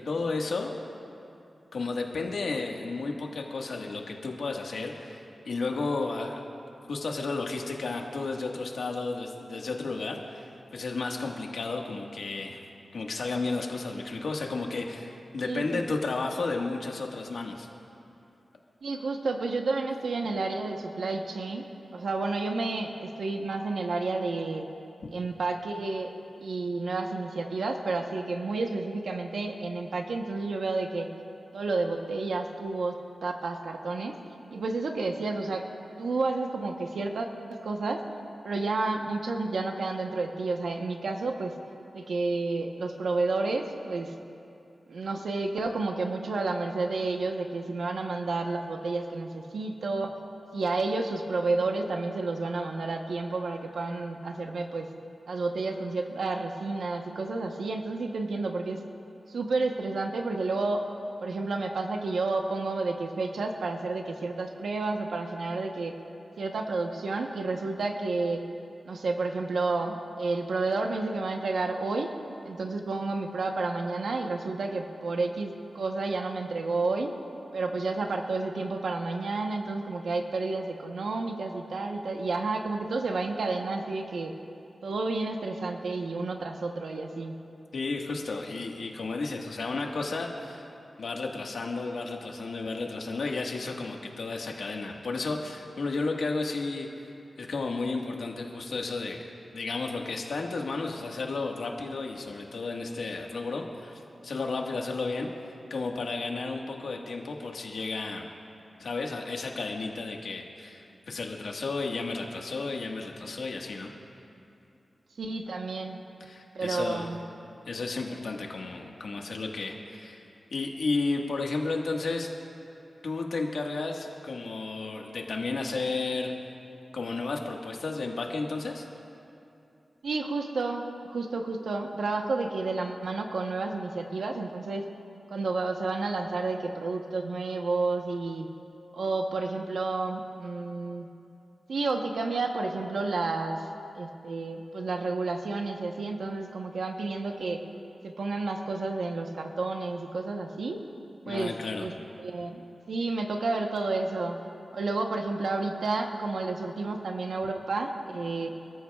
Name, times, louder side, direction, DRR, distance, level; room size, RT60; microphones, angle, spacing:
voice 1, 0.0-0.7 1.7-6.4 6.9-12.6 12.9-17.7 87.7-90.7 91.0-96.9 97.4-99.2 99.5-105.3 105.7-108.3 108.8-113.9 116.2-117.1 117.7-120.2 120.5-122.3 123.0-126.3 126.9-128.9 151.2-151.9, left 3 dB, 80° left, 1 dB, 1.5 m, -33 dB
voice 2, 15.5-15.8 18.8-21.6 21.9-24.7 25.1-26.1 26.4-31.1 31.5-34.2 34.5-35.7 36.0-38.0 38.4-41.5 41.9-44.1 44.9-50.1 50.5-54.9 55.3-58.8 59.3-60.9 61.2-65.9 66.4-68.4 68.8-72.1 72.4-77.1 77.5-84.3 84.8-87.4 115.2-116.0 116.5-117.2 130.0-134.8 135.3-138.5 138.9-141.1 141.7-143.7 143.9-147.6 148.0-150.8 151.3-151.5 151.8-151.9 152.2-154.4 154.7-158.5, right 3 dB, 85° right, 3 dB, 0.9 m, -31 dB
28.0 x 14.0 x 2.3 m, 2.7 s
wide cardioid pair, 95°, 0 cm